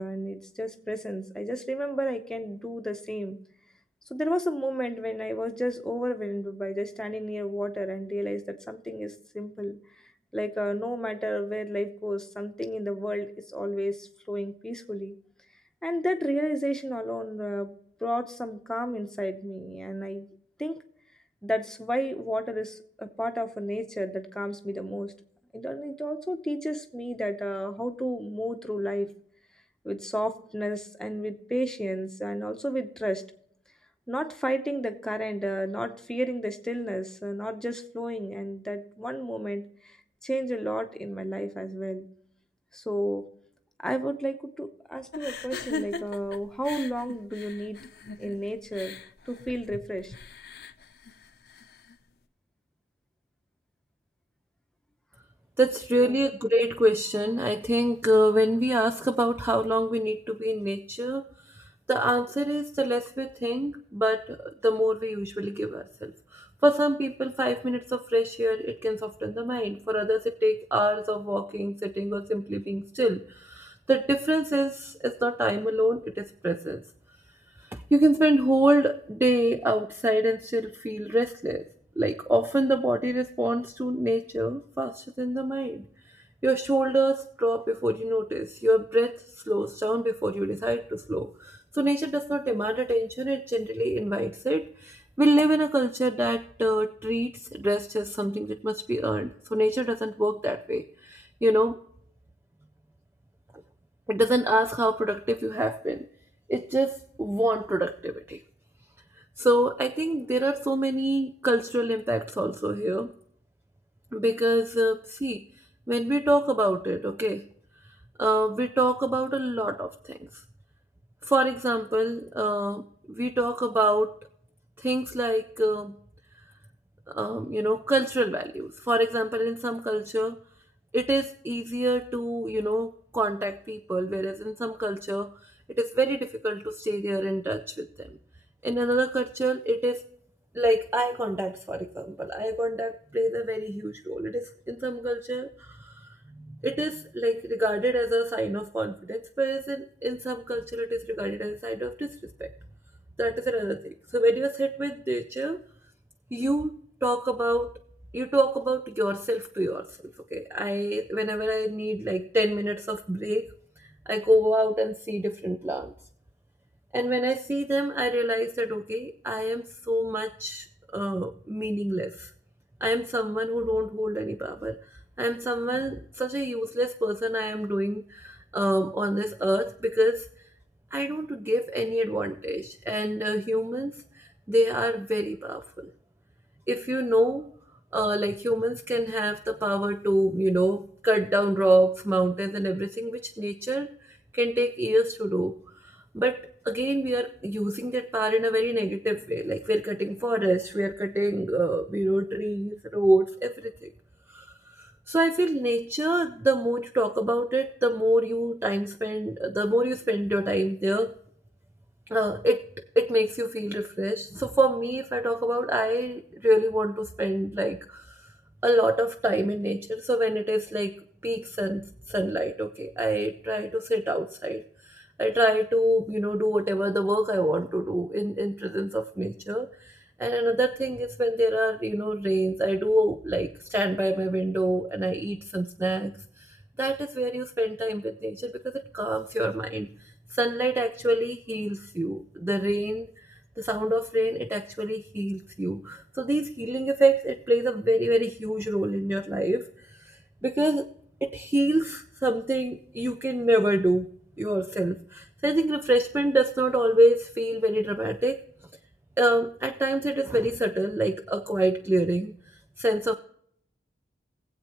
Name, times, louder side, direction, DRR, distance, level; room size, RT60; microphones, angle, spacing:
voice 1, 0.0-3.4 4.1-9.8 10.3-15.1 15.8-17.8 18.0-20.3 20.6-20.8 21.4-25.1 25.5-29.1 29.8-33.2 34.1-40.0 40.2-42.1 42.7-43.3 43.8-47.8 48.2-49.0 49.3-50.1 56.0-56.2, equal, 5° left, 6 dB, 0.7 m, -32 dB
sound 1, 45.1-52.0, left 4 dB, 60° left, 0.6 m, -40 dB
voice 2, 55.6-76.8 77.6-81.7 82.0-101.8 104.1-106.0 106.5-108.4 109.4-113.1 114.1-115.4 115.9-117.4 118.2-120.4 121.2-122.8 123.1-124.2 124.8-126.0 127.1-130.4 130.9-135.5 135.8-138.2 138.6-140.0 140.5-146.1 146.5-152.5 153.2-155.6 156.3-157.7 158.1-160.0 160.3-163.5 163.8-165.9 166.9-170.7 170.9-172.3 172.8-180.3 180.9-185.9 186.7-187.5 187.9-195.5 195.8-203.9 204.3-211.1 212.1-212.7 213.0-218.3 218.6-250.9 251.2-254.1 254.4-258.4 259.2-263.1, right 1 dB, 15° right, 8 dB, 0.3 m, -26 dB
20.0 x 8.0 x 3.0 m, 0.65 s
head